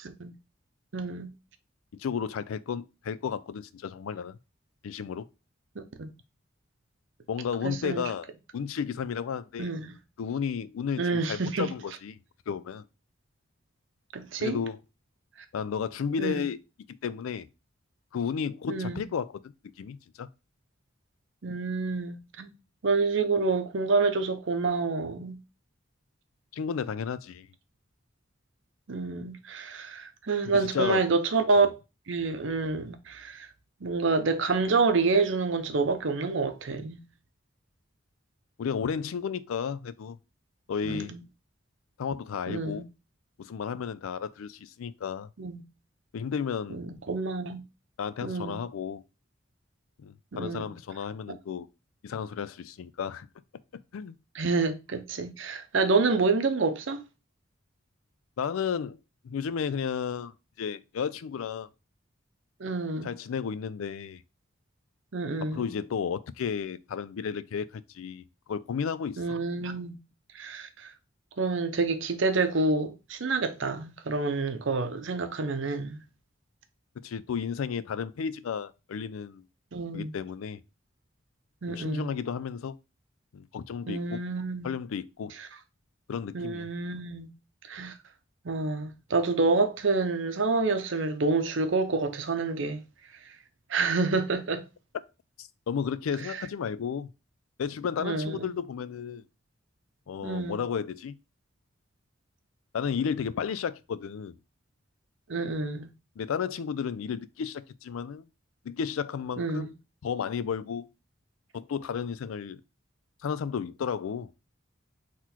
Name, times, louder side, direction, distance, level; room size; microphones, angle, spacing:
voice 1, 0.0-0.3 0.9-1.3 6.0-6.1 7.6-8.0 9.6-9.9 11.0-11.7 14.1-14.6 16.2-16.4 18.7-19.0 21.4-22.6 22.8-25.4 28.9-31.7 32.1-33.5 33.8-37.0 40.8-41.2 42.5-42.8 45.4-45.6 46.7-47.6 48.2-48.6 50.3-50.7 54.3-57.0 62.6-63.1 65.1-65.7 69.2-70.0 70.3-70.9 71.4-76.0 79.7-80.1 81.6-82.1 83.9-84.7 86.3-87.3 87.7-87.9 88.4-92.8 93.7-94.6 96.3-96.4 98.0-98.5 100.2-100.6 105.3-105.9 109.4-109.7, right 3 dB, 65° right, 0.7 m, -28 dB
voice 2, 2.0-4.4 4.8-5.3 7.3-9.7 10.2-12.2 12.5-12.8 14.4-14.8 15.5-16.6 17.0-17.5 18.1-20.3 26.5-27.5 30.4-31.0 38.6-40.2 40.7-41.1 42.0-42.8 43.4-45.3 46.1-46.8 48.0-49.0 50.0-51.7 52.0-53.3 53.9-54.1 58.4-59.0 59.2-61.7 63.0-64.2 65.5-69.4 77.0-79.4 79.9-80.6 81.7-82.8 83.3-84.2 84.6-85.3 86.1-86.7 95.4-97.1 97.6-99.2 100.1-101.2 102.7-104.3 106.2-108.2 108.6-109.8 110.0-110.9 111.5-112.6 113.2-114.3, left 6 dB, 85° left, 0.4 m, -33 dB
4.0 x 3.0 x 4.3 m
head